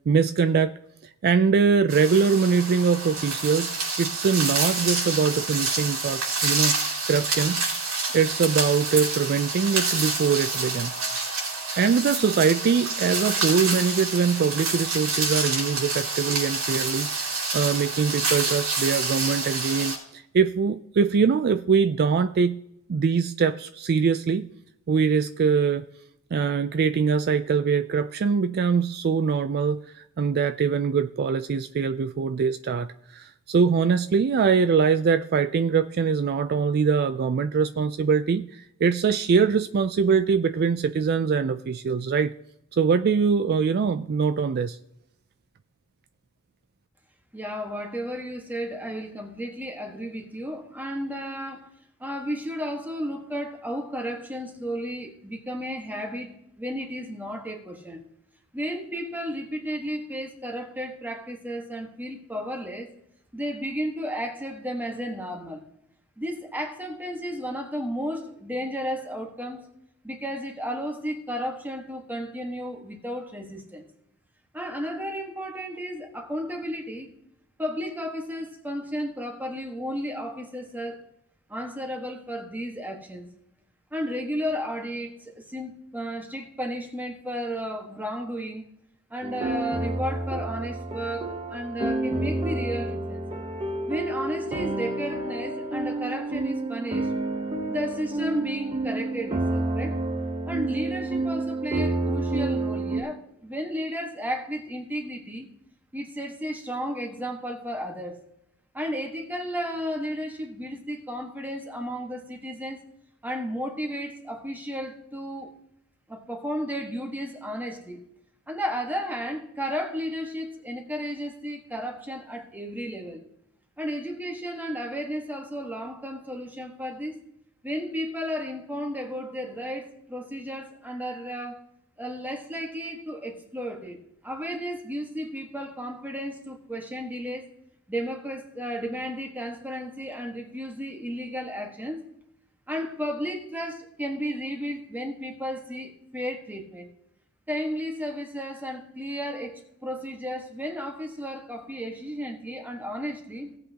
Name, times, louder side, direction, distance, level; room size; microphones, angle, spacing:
voice 1, 0.1-0.7 1.0-3.7 4.0-7.6 8.1-10.9 11.7-22.6 22.9-24.5 24.9-25.9 26.3-42.3 42.7-44.8, right 5 dB, 45° right, 0.3 m, -23 dB
sound 1, 1.9-20.0, right 3 dB, 75° right, 4.4 m, -28 dB
voice 2, 47.3-51.7 52.0-58.0 58.5-62.9 63.3-65.6 66.2-69.7 70.0-73.8 74.5-77.1 77.6-81.0 81.5-83.3 83.9-88.6 89.1-93.2 93.9-97.1 97.7-100.0 100.5-105.5 105.9-108.2 108.7-112.8 113.2-115.6 116.1-118.0 118.5-123.2 123.8-127.2 127.6-131.6 132.0-134.0 134.2-137.5 137.9-142.0 142.7-146.9 147.5-153.5, equal, 10° right, 1.4 m, -33 dB
sound 2, 89.2-103.0, right 2 dB, 25° right, 1.0 m, -29 dB
17.5 x 7.9 x 2.8 m
head